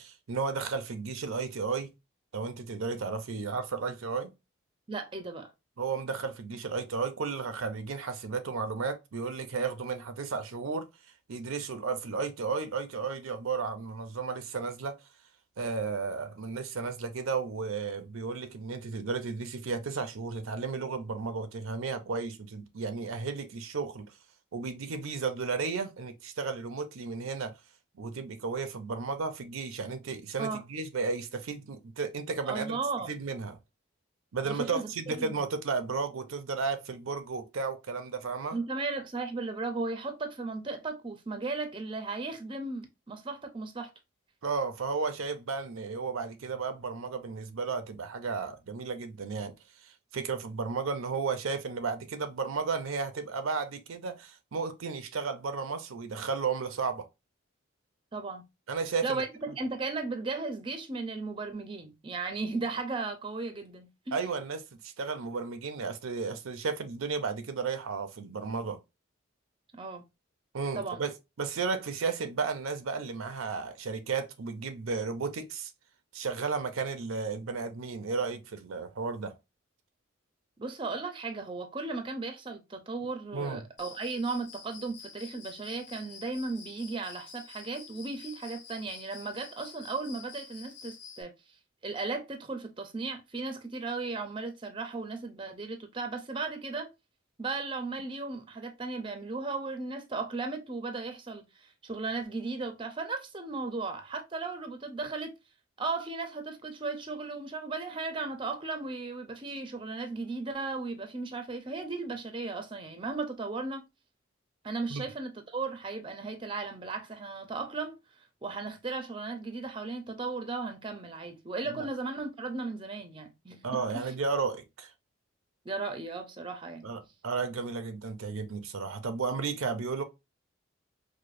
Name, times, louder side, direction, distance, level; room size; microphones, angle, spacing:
voice 1, 0.0-1.9 2.3-4.3 5.8-10.9 11.3-15.0 15.6-24.1 24.5-27.5 28.0-32.8 33.1-33.6 34.3-38.6 44.4-49.5 50.1-57.1 58.7-59.2 64.1-68.8 70.5-75.7 76.1-79.4 83.3-83.7 114.9-115.0 121.8-121.9 123.6-124.9 126.8-130.0, right 4 dB, 85° right, 0.5 m, -33 dB
voice 2, 4.9-5.5 30.4-30.6 32.4-33.2 34.4-35.5 38.5-43.9 58.1-58.4 59.0-64.2 69.7-70.0 70.7-71.0 80.6-91.3 91.8-96.9 97.4-105.3 105.8-113.8 114.6-118.0 118.4-123.6 123.9-124.1 125.6-126.9, right 3 dB, 25° right, 0.5 m, -36 dB
Cricket, 83.8-91.2, left 5 dB, 60° left, 1.0 m, -49 dB
4.8 x 2.1 x 2.5 m
head